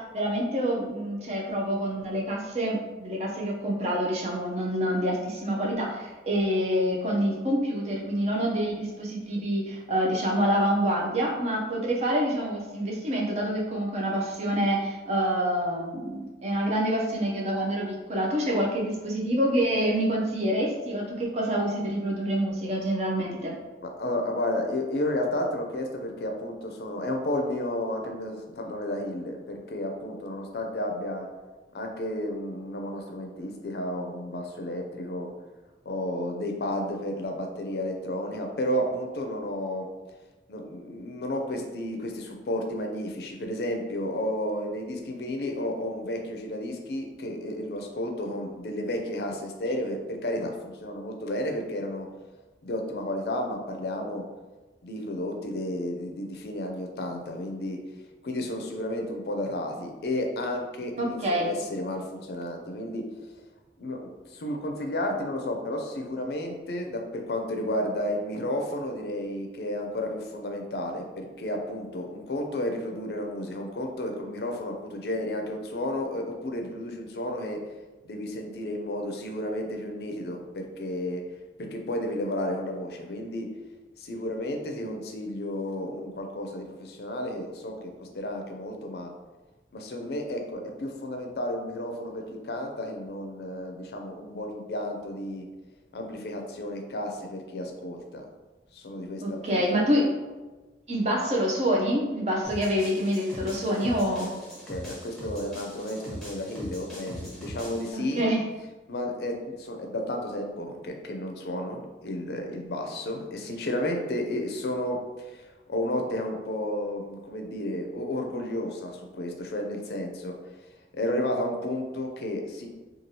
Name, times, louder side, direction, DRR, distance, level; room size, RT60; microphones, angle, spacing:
voice 1, 0.0-23.5 61.0-61.5 99.2-100.1 100.9-104.3 107.9-108.4, equal, 35° right, -2 dB, 0.5 m, -27 dB
voice 2, 23.8-31.3 31.7-35.3 35.9-39.9 40.5-52.1 52.6-54.3 54.8-57.8 58.2-63.0 63.8-77.6 78.0-81.2 81.6-83.5 84.0-89.1 89.7-95.5 95.9-98.3 98.7-99.8 104.1-104.4 104.7-108.3 108.9-120.3 120.9-122.7, left 1 dB, 60° left, 3 dB, 0.4 m, -32 dB
sound 1, 102.4-107.9, equal, ahead, 0.9 m, -41 dB
3.0 x 2.4 x 2.7 m, 1.2 s
head